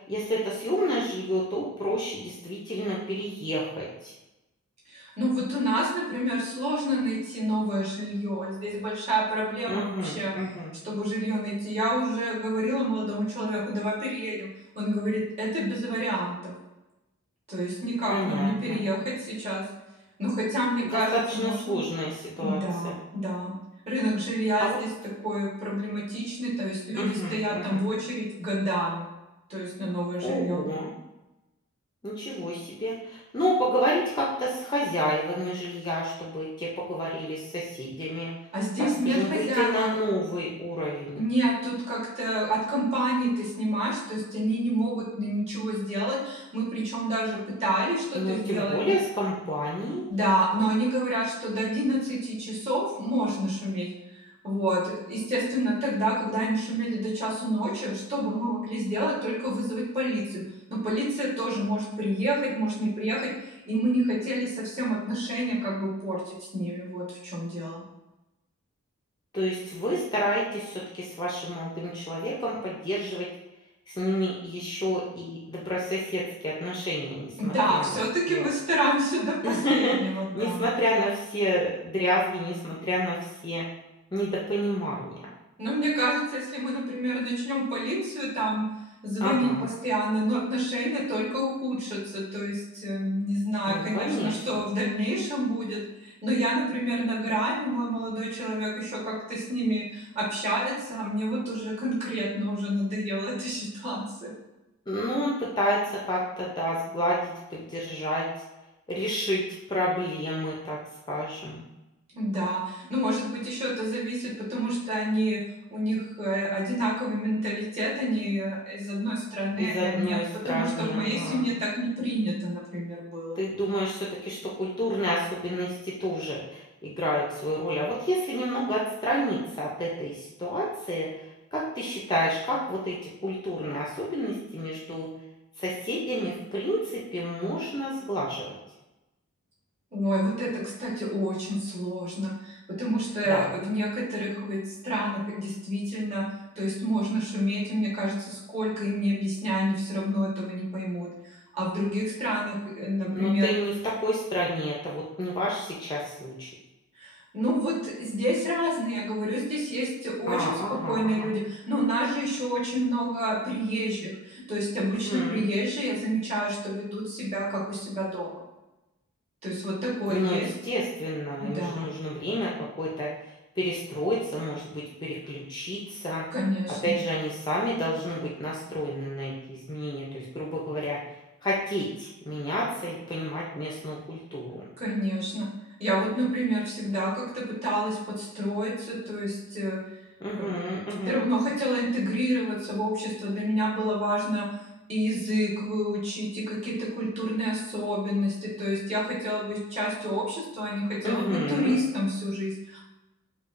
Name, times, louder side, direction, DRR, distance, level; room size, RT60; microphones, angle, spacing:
voice 1, 0.0-4.1 9.7-10.8 18.1-18.8 20.8-23.0 24.6-24.8 27.0-27.8 30.2-30.9 32.0-38.3 38.8-41.3 48.1-50.1 69.3-73.3 73.9-78.0 78.3-78.5 79.4-80.0 80.3-83.7 84.1-85.1 89.2-89.7 93.7-94.7 104.9-108.3 108.9-109.4 109.7-110.8 111.1-111.6 119.6-121.5 123.3-135.1 135.6-138.5 143.3-143.5 153.1-156.5 160.3-161.3 164.9-165.4 170.1-176.3 176.8-181.0 181.4-184.6 190.2-191.2 201.0-201.9, equal, 20° left, -4 dB, 0.5 m, -30 dB
voice 2, 4.9-10.3 10.8-14.5 14.7-16.5 17.5-19.6 20.2-21.7 22.4-23.6 23.9-24.9 25.2-29.1 29.5-30.7 38.5-39.9 41.2-48.8 50.1-53.9 54.4-60.4 60.7-67.8 77.4-80.7 85.6-88.6 89.0-104.3 112.1-115.4 115.7-120.2 120.4-123.4 139.9-144.6 144.8-146.2 146.5-151.1 151.5-153.5 157.0-160.5 160.9-168.4 169.4-170.5 171.4-171.9 176.3-176.9 184.8-185.5 185.8-189.8 190.4-190.5 191.1-194.5 194.9-202.8, equal, 30° right, -7 dB, 1.3 m, -28 dB
4.8 x 2.3 x 2.5 m, 0.96 s
head